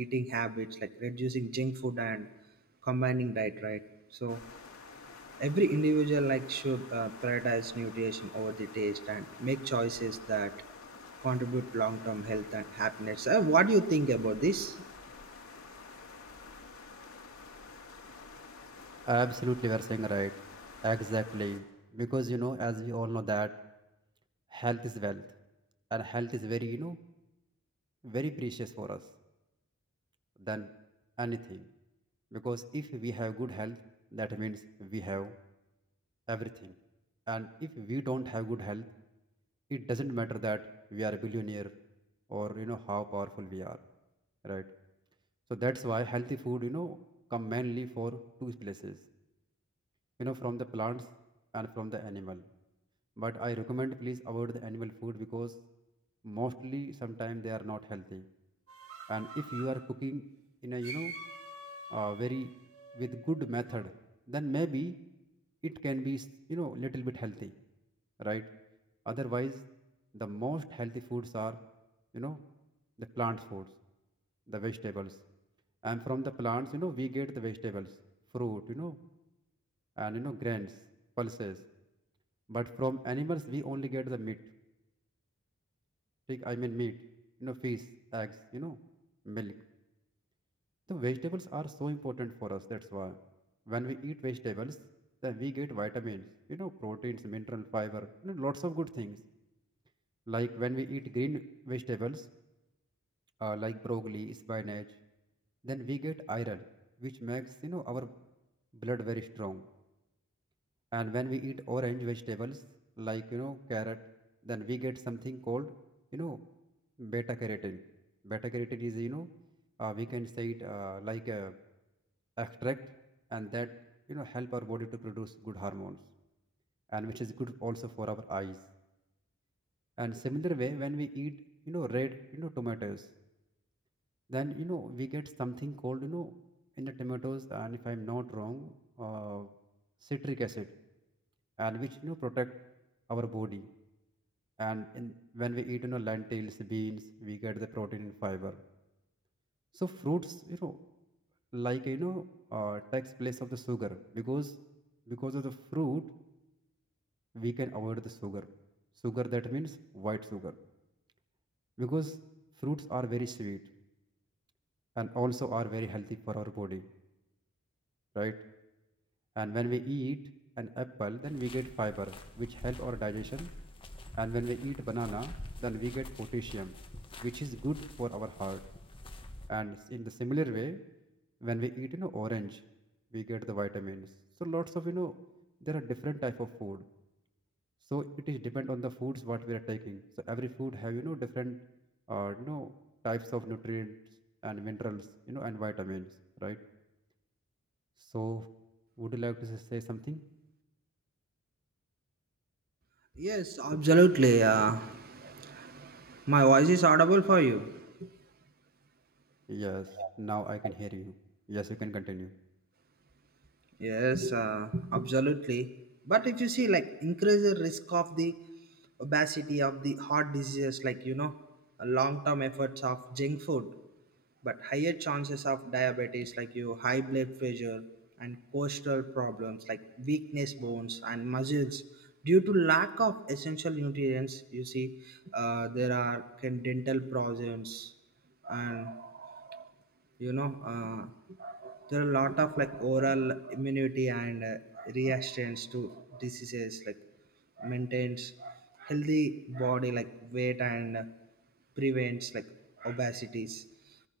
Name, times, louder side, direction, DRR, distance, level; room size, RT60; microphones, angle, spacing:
voice 1, 0.0-2.3 2.8-3.8 4.2-4.4 5.4-10.5 11.2-14.8 203.2-208.1 210.0-210.1 210.6-210.7 213.8-215.7 216.0-218.3 219.0-221.3 221.8-223.7 224.4-227.8 228.2-231.8 232.2-237.9 238.4-239.7 240.2-241.1 241.4-246.9 247.6-248.5 248.8-251.1 251.8-252.4 252.8-253.6, right 3 dB, 45° right, 13 dB, 1.0 m, -30 dB
sound 1, 4.3-21.6, left 4 dB, 75° left, 3.0 m, -49 dB
voice 2, 19.1-20.3 20.8-21.6 21.9-23.5 24.5-25.2 25.9-27.0 28.0-29.0 30.4-30.7 31.2-31.6 32.3-33.8 34.1-35.3 36.3-36.7 37.3-38.8 39.7-40.6 40.9-41.7 42.3-43.8 44.4-44.6 45.5-47.0 47.3-49.0 50.2-51.0 51.5-52.5 53.2-55.5 56.2-58.2 59.1-60.2 60.6-61.1 61.9-62.5 62.9-63.9 64.3-64.9 65.6-67.5 68.2-68.4 69.1-69.6 70.1-71.6 72.1-72.4 73.0-73.7 74.5-75.1 75.8-77.9 78.3-79.0 80.0-80.7 81.2-81.6 82.5-84.4 86.3-86.9 87.4-87.8 88.1-88.8 89.2-89.5 90.9-93.2 93.7-94.8 95.2-99.2 100.3-102.3 103.4-104.9 105.6-106.7 107.0-108.1 108.7-109.6 110.9-112.6 113.0-114.0 114.4-115.7 116.1-116.4 117.0-117.8 118.2-119.3 119.8-121.5 122.4-122.8 123.3-123.7 124.1-126.0 126.9-128.6 130.0-131.3 131.7-133.1 134.3-136.3 136.8-138.7 139.0-139.5 140.0-140.7 141.6-142.5 143.1-143.7 144.6-148.6 149.7-150.8 151.5-152.2 152.5-154.5 155.1-156.0 157.3-158.5 159.0-160.5 161.8-162.2 162.6-163.6 165.0-166.8 168.1-168.3 169.4-170.2 170.6-173.5 174.2-176.7 177.2-178.6 179.5-180.8 181.4-182.6 183.1-184.1 184.4-185.2 185.6-186.8 187.9-191.6 192.1-192.7 193.0-193.9 194.4-196.1 196.4-196.6 198.1-198.5 199.0-200.2 209.5-209.9 210.2-211.1 211.5-212.3, right 2 dB, 20° right, 12 dB, 0.8 m, -36 dB
sound 2, 58.7-59.8 60.8-63.9, right 2 dB, 75° right, 3.2 m, -46 dB
sound 3, 171.2-179.5, left 1 dB, 25° left, 1.4 m, -47 dB
25.5 x 20.0 x 6.0 m, 0.97 s
head